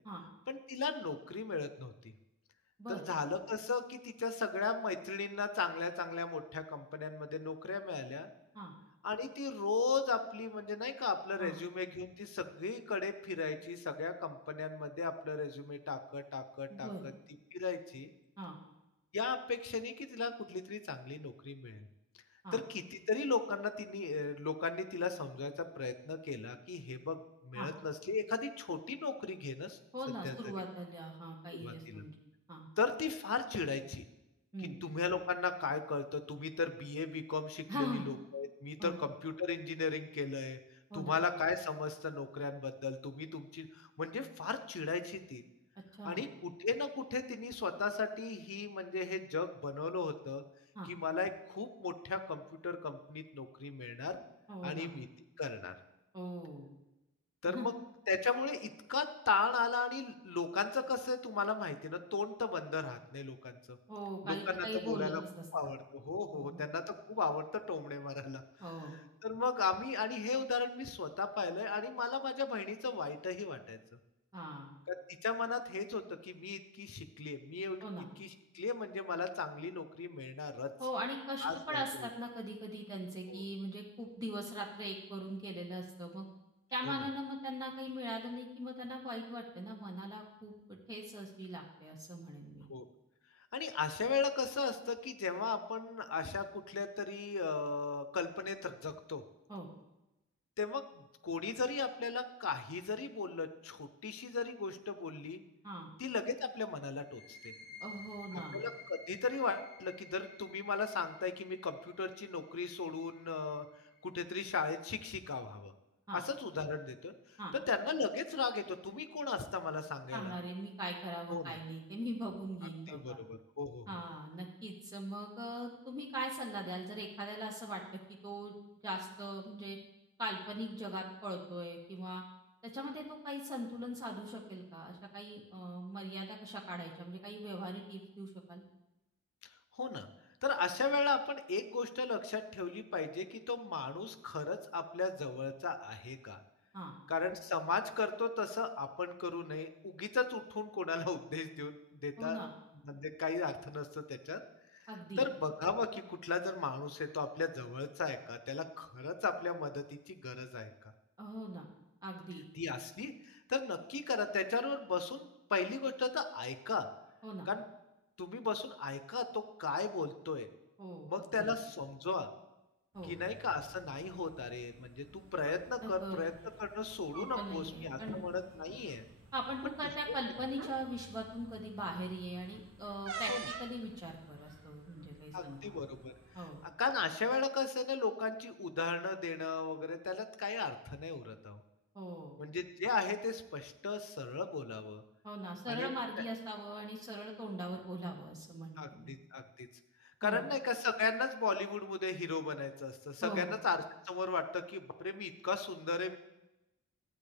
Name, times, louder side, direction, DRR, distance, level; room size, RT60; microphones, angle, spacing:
voice 1, 0.5-2.1 2.9-8.3 9.0-17.1 17.5-18.1 19.1-21.9 22.5-27.2 27.4-29.8 30.2-30.3 31.5-32.1 32.8-34.0 34.8-40.6 40.9-45.4 46.0-50.4 50.8-54.2 54.6-55.1 55.4-55.7 57.4-57.7 58.1-63.8 64.2-65.2 65.5-68.4 69.2-73.8 75.2-77.8 78.2-80.7 81.4-82.1 83.3-83.4 86.8-86.9 92.7-92.9 93.5-99.2 100.6-105.4 106.0-107.5 108.3-113.6 114.0-115.7 116.1-117.1 117.7-120.3 121.3-121.6 122.9-124.0 139.7-140.1 140.4-146.4 147.1-151.8 152.0-152.4 152.8-154.4 155.2-160.7 162.5-166.9 167.5-167.6 168.2-170.5 171.1-172.3 173.0-176.3 176.6-179.1 179.6-179.8 183.3-183.5 185.3-186.1 186.8-191.6 192.4-195.0 195.7-195.9 198.8-199.7 200.2-206.2, left 5 dB, 80° left, 10 dB, 0.7 m, -36 dB
voice 2, 16.7-17.1 18.4-18.6 22.4-22.6 27.5-27.7 29.9-32.1 32.5-32.7 34.5-34.8 37.7-38.1 38.8-39.0 40.9-41.1 46.0-46.2 50.7-50.9 54.5-54.9 56.1-56.7 57.5-57.7 63.9-65.4 66.3-66.7 68.6-69.0 74.3-74.7 77.8-78.1 80.8-86.2 86.7-92.7 99.5-99.7 105.6-105.9 107.8-108.6 116.1-116.2 117.4-117.5 120.1-123.2 123.9-128.5 128.8-129.8 130.2-132.2 132.6-138.6 146.7-146.9 152.2-152.5 154.9-155.2 161.2-161.7 162.0-162.4 167.2-167.5 170.8-171.1 171.4-171.5 172.9-173.1 175.8-176.2 177.2-178.2 179.3-183.3 183.6-185.6 186.3-186.6 191.9-192.4 195.2-199.1 200.2-200.4 203.2-203.5, equal, 15° right, 0 dB, 1.4 m, -42 dB
sound 1, 107.0-114.4, left 2 dB, 25° left, 2.3 m, -54 dB
sound 2, 172.9-186.7, right 1 dB, 85° right, 1.7 m, -60 dB
sound 3, 175.3-175.6 176.8-177.7 178.0-178.2 178.6-178.8 179.8-179.9 180.5-180.8 183.0-183.8, right 6 dB, 70° right, 0.6 m, -42 dB
12.5 x 8.8 x 3.4 m, 0.93 s
head